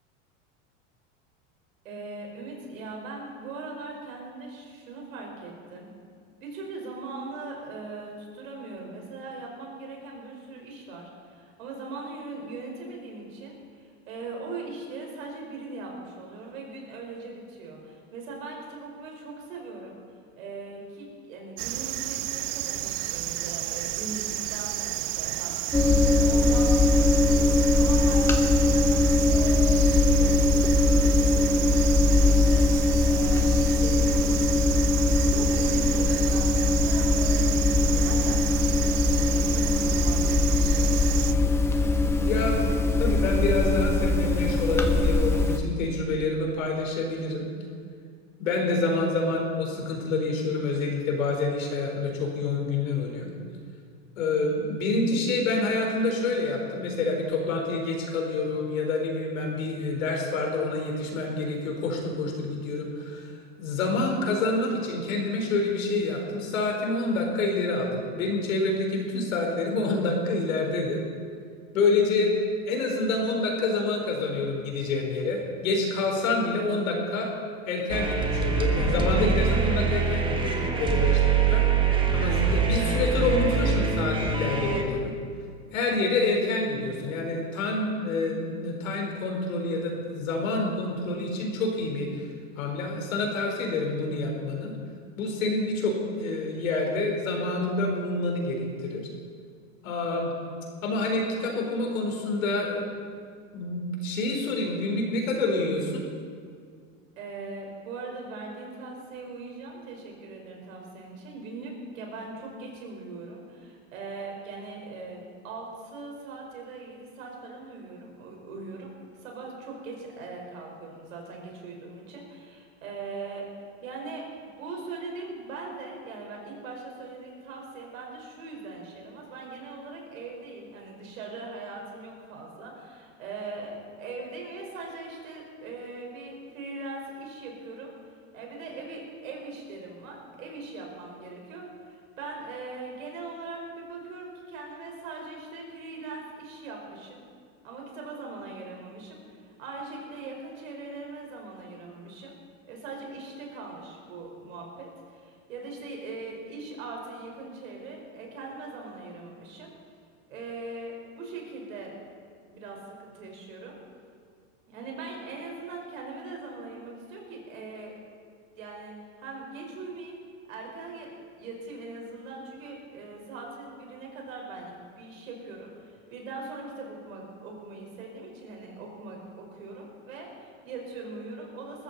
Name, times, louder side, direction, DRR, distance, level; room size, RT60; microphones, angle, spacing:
voice 1, 1.8-5.9 6.4-19.9 20.4-41.2 87.8-88.1 107.2-118.9 119.2-123.5 123.8-124.3 124.6-137.9 138.3-147.2 147.6-152.3 152.7-159.7 160.3-161.9 162.5-163.8 164.7-167.9 168.6-170.2 170.5-181.8, right 3 dB, 80° right, 0 dB, 4.6 m, -40 dB
sound 1, 21.6-41.3, right 16 dB, 65° right, 0.7 m, -32 dB
sound 2, 25.7-45.6, left 2 dB, 5° left, 0.8 m, -21 dB
voice 2, 42.2-42.6 43.0-47.5 48.4-53.3 54.2-63.3 63.6-71.0 71.7-72.3 72.7-77.3 77.7-81.7 82.1-85.1 85.7-92.1 92.6-94.7 95.2-99.0 99.8-100.3 100.8-102.9 103.5-106.0, left 3 dB, 90° left, 1 dB, 4.0 m, -27 dB
sound 3, 77.9-84.8, right 5 dB, 10° right, 1.4 m, -24 dB
20.5 x 14.0 x 4.1 m, 2.1 s
supercardioid pair, 130°, 39 cm